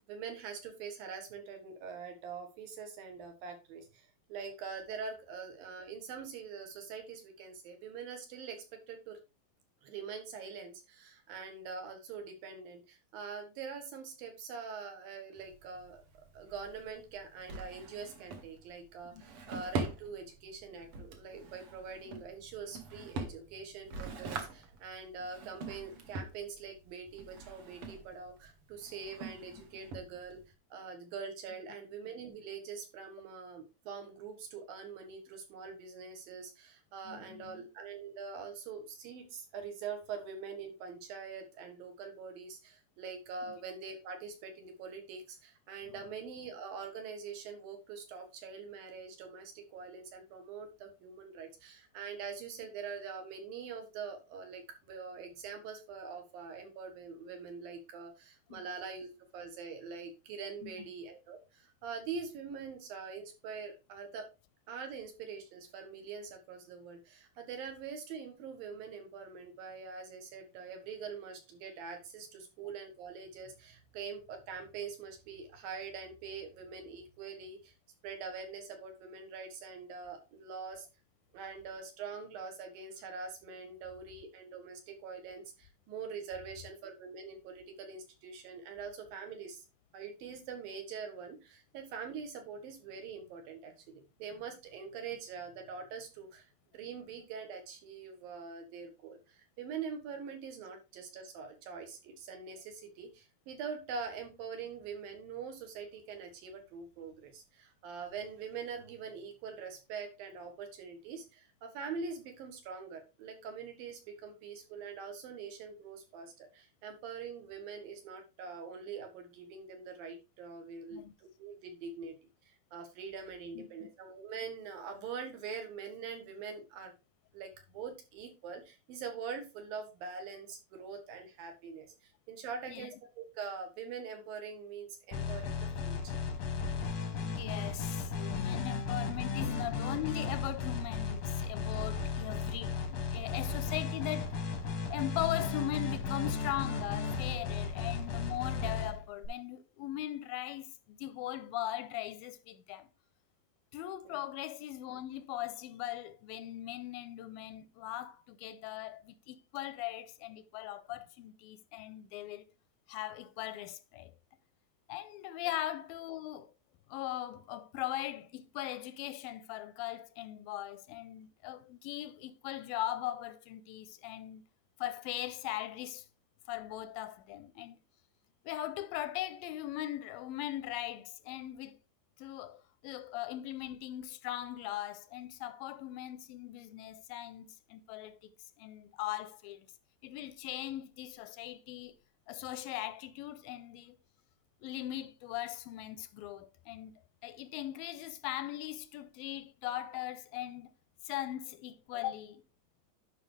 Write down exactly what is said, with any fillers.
women has to face harassment at, uh, at offices and uh, factories. Like uh, there are uh, uh, in some ci- uh, societies we can say women are still expected to remain silent and uh, also dependent. Uh, there are some steps uh, uh, like uh, government can, and uh, N G Os can take, like uh, uh, right to education act, like by providing ensures free education for girls, and uh, campaign campaigns like Beti Bachao Beti Padhao to save and educate the girl uh, girl child, and women in villages from uh, form groups to earn money through small businesses uh, and all, and uh, also seats are reserved for women in panchayat and local bodies, like uh, when they participate in the politics, and uh, many uh, organizations work to stop child marriage, domestic violence, and promote the human rights. And as you said, there are the, many of the uh, like uh, examples for, of uh, empowered wo- women, like uh, Malala Yousafzai, like Kiran Bedi, and all. Uh, these women uh, inspire are the are the inspirations for millions across the world. Uh, there are ways to improve women empowerment by, uh, as I said, uh, every girl must get access to school and colleges. Camp, uh, campaigns must be hired and pay women equally, spread awareness about women rights and uh, laws, and uh, strong laws against harassment, dowry, and domestic violence. More reservation for women in political institution, and also families. Uh, It is the major one. Like family support is very important actually. They must encourage uh, the daughters to dream big and achieve uh, their goal. Women empowerment is not just a so- choice, it's a necessity. Without uh, empowering women, no society can achieve a true progress. Uh, when women are given equal respect and opportunities, uh, families become stronger, like communities become peaceful, and also nation grows faster. Empowering women is not uh, only about giving them the right uh, will to live with dignity, uh, freedom, and independence. A woman, uh, a world where men and women are like both equal is a world full of balance, growth, and happiness. In short, I can say Yes. like, uh, women empowering means empowering the future. Yes, women empowerment is not only about women, it's about everyone. A, a society that empowers women becomes stronger, fairer, and more developed. When women rise, the whole world rises with them. True Yeah. progress is only possible when men and women work together with equal rights and equal opportunities, and they will have equal respect. And we have to uh, uh, provide equal education for girls and boys, and uh, give equal job opportunities and for fair salaries for both of them. And we have to protect human human rights, and with through uh, uh, implementing strong laws, and support women in business, science, and politics, and all fields. It will change the society, uh, social attitudes, and the limit towards women's growth. And uh, it encourages families to treat daughters and sons equally.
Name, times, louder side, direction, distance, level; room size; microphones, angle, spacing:
voice 1, 0.1-8.6 8.9-9.2 9.8-16.0 16.3-30.4 30.7-64.3 64.7-77.7 78.0-80.9 81.3-89.6 89.9-96.5 96.7-122.1 122.5-126.9 127.3-135.6 135.8-136.1 154.1-154.2 165.4-165.5, right 5 dB, 80° right, 3.3 m, -44 dB
Drawer open or close, 15.4-30.5, right 3 dB, 60° right, 1.6 m, -44 dB
voice 2, 37.0-37.7 58.5-58.6 60.6-60.7 120.9-121.1 123.6-123.9 132.7-132.9 137.2-144.4 144.9-152.9 153.7-162.5 162.9-164.1 164.9-166.5 166.9-174.4 174.8-176.1 176.5-177.8 178.4-181.8 182.2-188.3 188.6-189.7 190.0-192.0 192.3-194.0 194.6-196.9 197.2-200.7 201.0-202.4, left 14 dB, 85° left, 2.4 m, -39 dB
sound 1, 135.1-149.3, left 5 dB, 65° left, 1.3 m, -35 dB
11.0 x 5.4 x 3.3 m
omnidirectional pair, 4.1 m